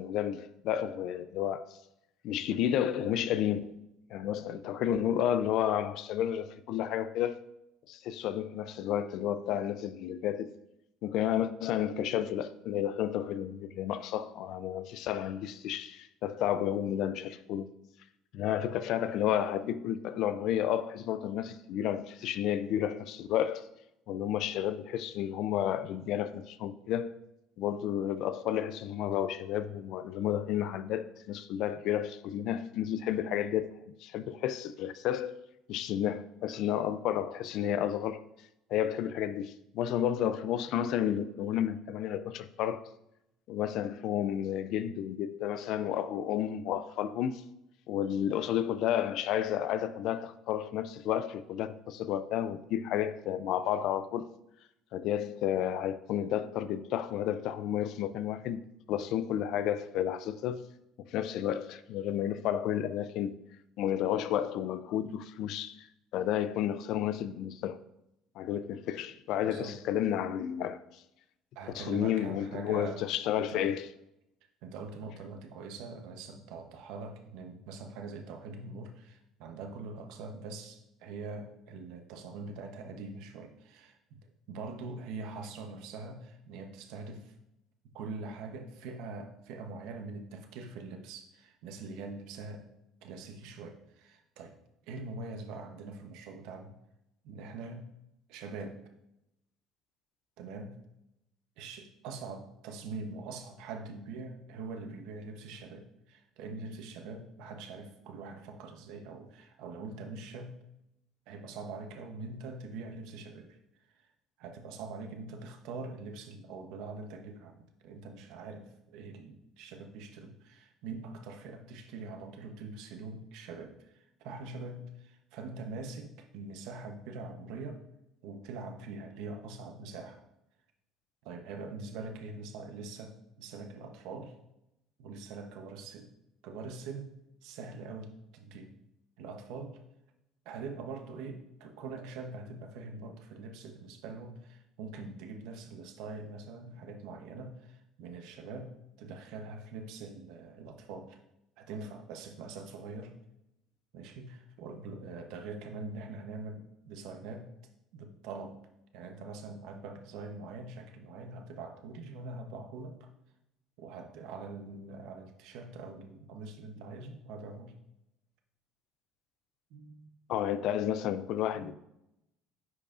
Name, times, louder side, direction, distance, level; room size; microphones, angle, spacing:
voice 1, 0.0-1.6 2.2-3.8 4.1-7.4 7.9-10.5 11.0-17.7 18.3-23.7 24.1-27.1 27.6-33.7 34.0-35.4 35.7-38.2 38.7-42.9 43.5-47.4 47.9-54.3 54.9-58.6 58.9-60.6 61.1-63.4 63.8-65.9 66.1-67.8 68.4-71.0 71.7-73.9 170.3-171.7, left 10 dB, 65° left, 0.4 m, -31 dB
voice 2, 69.4-69.8 71.5-73.0 73.3-73.7 74.6-84.2 84.5-87.3 87.8-92.7 93.0-94.6 94.9-96.7 97.2-97.9 98.3-98.8 100.4-100.8 101.6-110.6 111.3-113.6 114.4-127.8 128.2-130.2 131.2-134.3 135.0-136.1 136.4-137.1 137.4-138.7 139.2-139.8 140.4-151.2 151.6-153.2 153.9-157.5 157.9-158.6 158.9-163.1 163.8-167.8 169.7-170.1 171.5-171.7, right 3 dB, 80° right, 0.9 m, -43 dB
9.7 x 4.7 x 2.5 m
cardioid pair, 130°, 0 cm